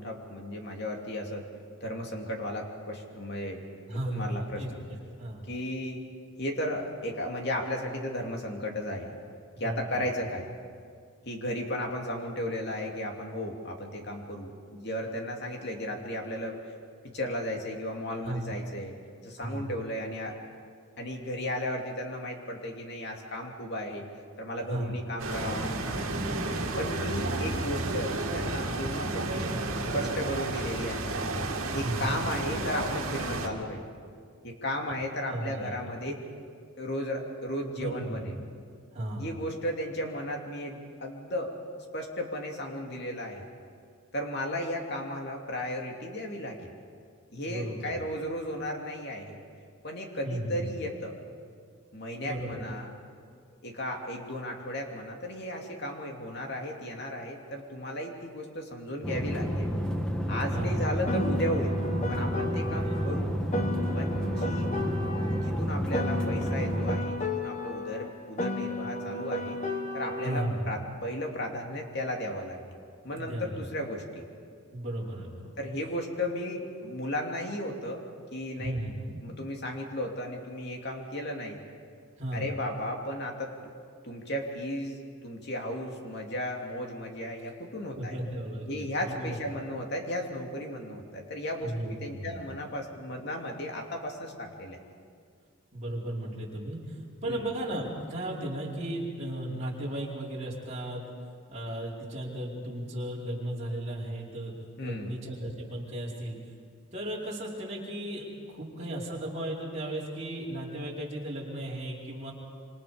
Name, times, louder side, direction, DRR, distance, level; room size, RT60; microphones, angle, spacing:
voice 1, 0.0-1.5 1.8-3.6 3.9-4.8 5.5-6.0 6.4-9.2 9.6-10.5 11.3-16.7 17.1-19.0 19.2-20.4 21.0-24.1 24.4-26.2 26.8-29.5 29.9-31.2 31.7-33.8 34.4-36.2 36.8-38.4 39.2-41.5 41.9-43.4 44.1-46.7 47.3-49.4 49.8-51.2 51.9-52.9 53.6-59.7 60.3-61.8 62.1-63.3 63.9-64.7 65.3-69.6 69.9-72.7 73.0-74.2 75.6-78.0 78.3-78.7 79.2-81.6 82.3-83.5 84.0-88.2 88.7-94.8 97.2-97.5 104.8-105.2, left 1 dB, 50° left, 1 dB, 2.8 m, -35 dB
voice 2, 3.9-5.5 9.5-10.1 18.2-18.4 19.4-19.7 24.7-25.0 31.8-32.2 35.3-36.0 37.7-38.3 38.9-39.4 47.4-47.9 50.2-50.7 52.2-52.6 60.5-60.9 62.7-63.2 70.2-70.7 73.1-73.6 74.7-75.7 78.6-79.2 82.2-82.5 87.9-89.4 91.6-92.5 95.7-101.0 101.5-104.5 104.8-106.4 106.9-112.3, right 1 dB, 30° right, -6 dB, 4.9 m, -35 dB
Square Piazza Plaza with few people - Stereo Ambience, 25.2-33.5, right 2 dB, 70° right, 2.4 m, -32 dB
sound 1, 59.0-67.0, equal, 5° left, 1.5 m, -30 dB
Piano, 61.1-65.5 65.9-70.5, left 1 dB, 35° left, 1.2 m, -33 dB
27.0 x 26.0 x 5.2 m, 2.1 s
head